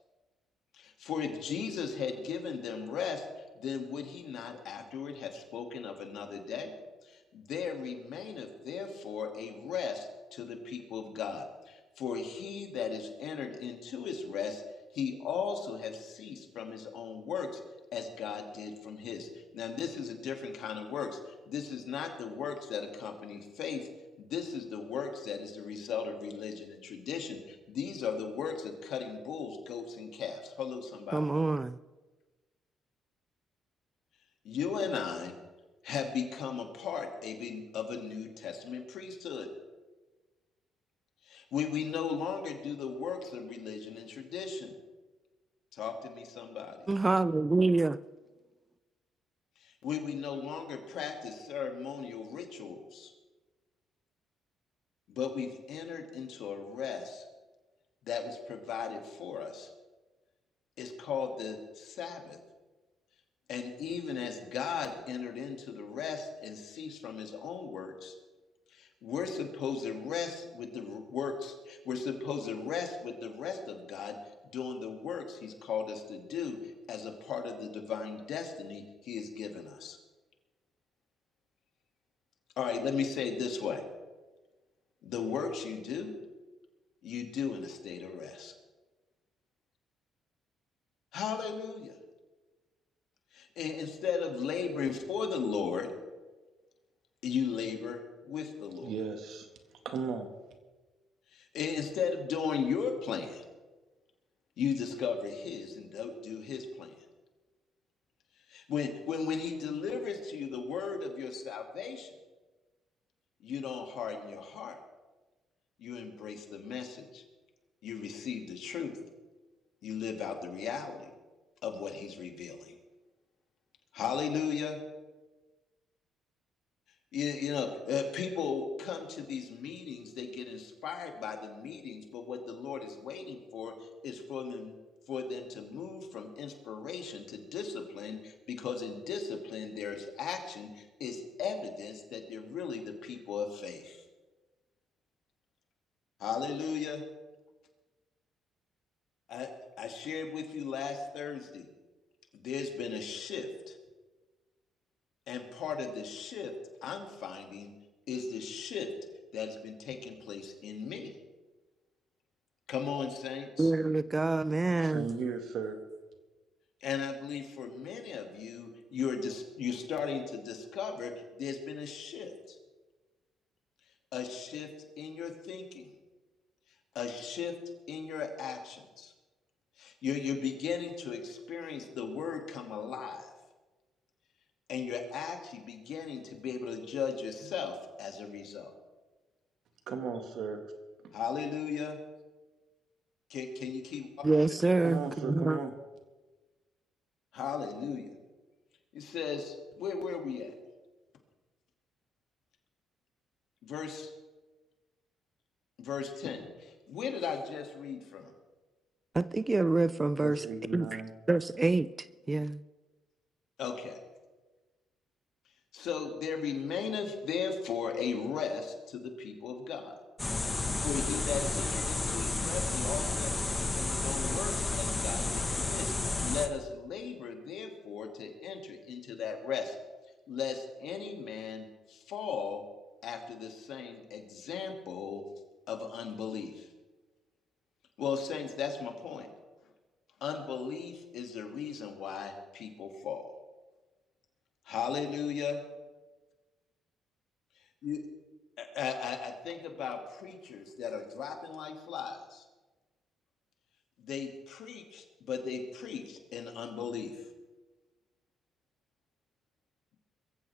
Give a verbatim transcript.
For if Jesus had given them rest, then would he not afterward have spoken of another day? There remaineth therefore a rest to the people of God. For he that is entered into his rest, he also has ceased from his own works, as God did from his. Now this is a different kind of works. This is not the works that accompany faith. This is the works that is the result of religion and tradition. These are the works of cutting bulls, goats, and calves. Hello, somebody. Come on. You and I have become a part of a, of a New Testament priesthood. We, we no longer do the works of religion and tradition. Talk to me, somebody. Hallelujah. We, we no longer practice ceremonial rituals, but we've entered into a rest that was provided for us. It's called the Sabbath. And even as God entered into the rest and ceased from his own works, we're supposed to rest with the works. We're supposed to rest with the rest of God, doing the works he's called us to do as a part of the divine destiny he has given us. All right, let me say it this way. The works you do, you do in a state of rest. Hallelujah. And instead of laboring for the Lord, you labor with the Lord. Yes. Come on. And instead of doing your plan, you discover his and don't do his plan. When, when, when he delivers to you the word of your salvation, you don't harden your heart. You embrace the message. You receive the truth. You live out the reality of what he's revealing. Hallelujah. You, you know, uh, people come to these meetings, they get inspired by the meetings, but what the Lord is waiting for is for them, for them to move from inspiration to discipline, because in discipline there's action, is evidence that they're really the people of faith. Hallelujah. I, I shared with you last Thursday, there's been a shift. And part of the shift I'm finding is the shift that's been taking place in me. Come on, saints. Glory to God, man. I'm here, sir. And I believe for many of you, you're just you're starting to discover there's been a shift. A shift in your thinking. A shift in your actions. You're, you're beginning to experience the word come alive. And you're actually beginning to be able to judge yourself as a result. Come on, sir. Hallelujah. Can, can you keep up? Yes, sir. Come on, sir. Come on. Hallelujah. It says, where, where are we at? Verse, verse ten. Where did I just read from? I think you read from verse eight. Verse eight, yeah. Okay. So there remaineth therefore a rest to the people of God. For he that entered into his rest, he also has his own works as God. Let us labor therefore to enter into that rest, lest any man fall after the same example of unbelief. Well, saints, that's my point. Unbelief is the reason why people fall. Hallelujah. You, I, I think about preachers that are dropping like flies. They preach, but they preach in unbelief.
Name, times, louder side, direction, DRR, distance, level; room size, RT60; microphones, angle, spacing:
voice 1, 0.7-6.7 7.0-14.6 14.9-17.6 17.9-23.9 24.2-31.3 34.4-35.3 35.8-39.5 41.3-44.7 45.7-46.9 49.6-53.1 55.1-57.2 58.0-59.7 60.8-62.4 63.5-68.1 68.7-74.2 74.5-80.0 82.6-83.8 85.0-86.1 87.0-88.5 91.1-92.0 93.3-95.9 97.2-98.9 101.3-103.4 104.6-106.9 108.5-112.1 113.4-114.8 115.8-117.2 117.8-119.0 119.8-121.1 121.6-122.7 123.9-124.8 127.1-134.8 135.1-144.0 146.2-147.0 149.3-149.5 149.8-151.7 152.3-153.8 155.3-156.5 156.8-157.7 158.1-158.9 159.3-161.1 162.7-163.7 166.8-172.6 174.1-174.7 175.0-175.9 176.9-177.5 177.9-179.1 179.8-183.3 184.7-188.7 191.1-192.0 193.3-194.1 194.5-194.7 197.3-198.1 198.9-200.5 203.6-204.1 205.8-208.3 213.6-214.0 215.7-220.0 220.5-225.9 226.2-229.8 230.3-232.6 233.0-235.2 235.7-236.7 238.0-239.3 240.2-243.3 244.7-245.6 247.8-248.0 248.6-252.4 254.0-257.2, left 6 dB, 75° left, 3 dB, 2.5 m, -37 dB
voice 2, 31.1-31.8 46.9-48.0 163.6-165.1 194.2-195.6 209.1-210.5 210.7-211.0 211.3-212.6, right 3 dB, 20° right, 16 dB, 0.4 m, -27 dB
voice 3, 98.8-99.5 99.8-100.3 164.8-165.8 189.9-190.7 194.8-195.7 210.2-211.1, right 5 dB, 75° right, 6 dB, 2.0 m, -36 dB
sound 1, 220.2-226.5, left 3 dB, 20° left, 1.5 m, -32 dB
21.5 x 15.5 x 3.6 m, 1.2 s
cardioid pair, 95°, 0 cm